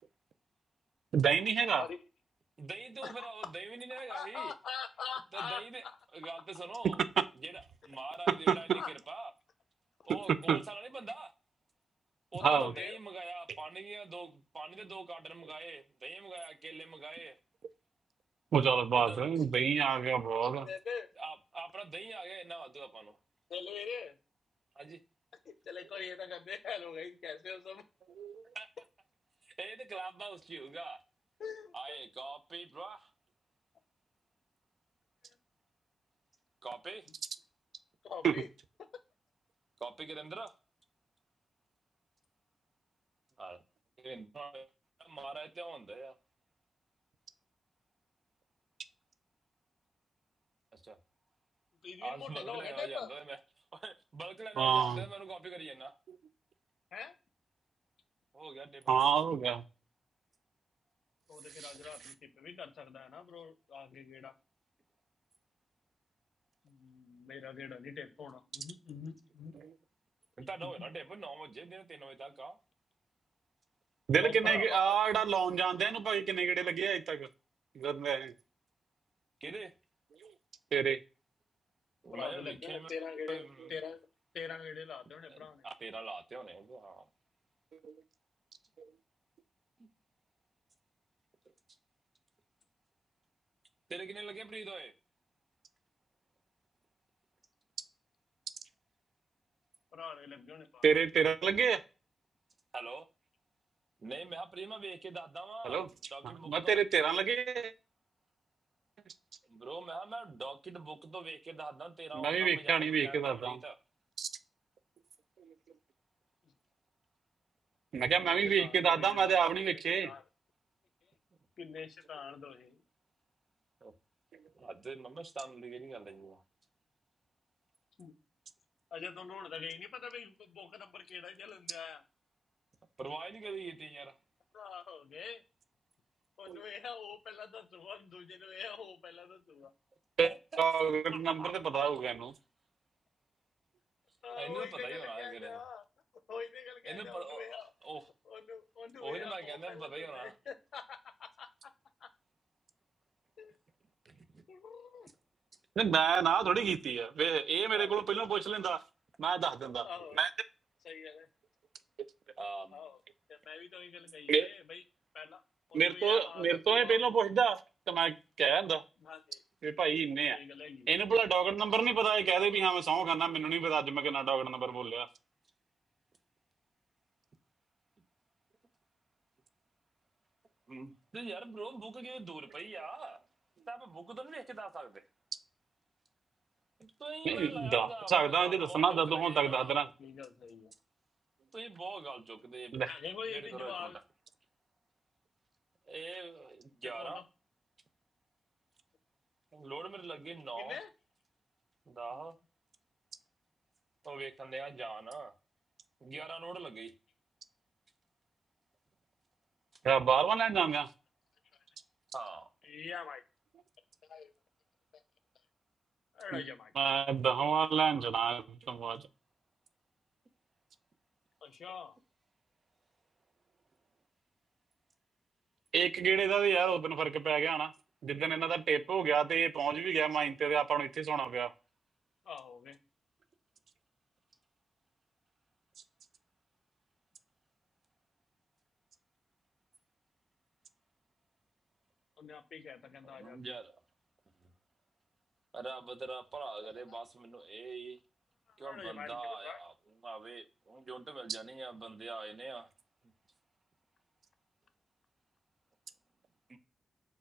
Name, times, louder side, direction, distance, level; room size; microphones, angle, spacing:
voice 1, 1.1-1.8 8.5-8.6 10.5-10.6 12.4-12.7 18.5-20.7 28.2-28.4 38.2-38.3 54.6-55.0 58.9-59.6 61.6-61.7 74.1-77.3 77.8-78.3 80.2-80.3 80.7-81.0 87.8-87.9 100.8-101.8 105.6-105.9 106.5-107.7 112.1-113.6 114.2-114.3 117.9-120.1 136.5-136.6 140.2-140.3 140.6-142.1 155.8-158.8 159.2-159.9 160.2-160.3 164.3-164.5 165.7-167.6 167.9-168.8 169.6-170.4 170.9-175.1 187.3-189.9 192.7-192.9 209.8-210.9 216.3-216.4 216.8-219.0 225.7-227.7 228.0-231.5, right 7 dB, 85° right, 0.3 m, -29 dB
voice 2, 2.6-4.5 5.3-5.8 6.1-7.0 7.3-9.3 10.1-11.3 12.3-17.4 18.9-19.3 21.2-23.2 24.8-25.0 28.5-28.7 29.4-31.0 31.7-33.1 36.6-37.1 39.8-40.5 43.4-43.6 44.0-44.7 45.0-46.2 50.7-51.0 52.0-53.4 53.7-56.0 58.3-59.1 70.4-72.6 79.4-79.7 82.0-82.9 83.3-83.7 85.3-87.1 89.8-89.9 93.9-94.9 100.6-100.7 102.7-103.1 104.0-106.8 109.5-113.8 123.8-123.9 124.5-126.4 133.0-134.2 140.2-140.4 140.7-141.5 142.0-142.1 144.4-145.6 146.8-148.1 149.0-150.3 154.0-154.4 162.4-162.8 180.7-183.3 183.7-185.0 186.8-189.8 191.5-192.8 193.3-193.9 195.9-197.2 199.5-200.8 201.9-202.4 204.0-205.3 206.0-206.9 212.1-212.5 243.0-243.8 244.4-244.5 245.5-248.0 248.6-249.7 250.0-252.7 256.5-256.6, right 3 dB, 45° right, 0.6 m, -44 dB
voice 3, 4.1-6.0 8.7-8.9 12.4-13.0 19.3-19.4 20.6-21.1 23.5-24.1 25.4-27.8 31.4-32.0 38.0-38.5 38.8-38.9 51.8-53.1 56.9-57.2 61.3-64.3 66.6-69.6 70.6-70.9 74.2-75.0 82.1-84.0 84.3-85.7 99.9-100.9 118.2-119.4 119.7-120.2 121.6-122.8 128.0-128.1 128.9-132.0 134.5-135.4 136.4-139.7 144.2-145.8 146.3-147.7 148.3-151.5 152.0-152.1 153.4-153.6 154.5-155.1 157.7-158.0 159.8-160.2 160.8-161.3 162.7-163.0 163.3-164.8 165.1-165.4 165.7-167.0 169.0-169.4 170.3-171.0 189.7-190.7 192.9-194.0 196.8-197.2 200.6-200.9 202.1-202.2 212.6-213.2 214.1-214.3 214.9-215.0 216.1-216.7 221.4-222.0 232.2-232.8 242.2-243.4 246.9-247.0 248.5-249.6, left 6 dB, 80° left, 0.5 m, -44 dB
4.4 x 2.2 x 4.6 m
cardioid pair, 85°, 0 cm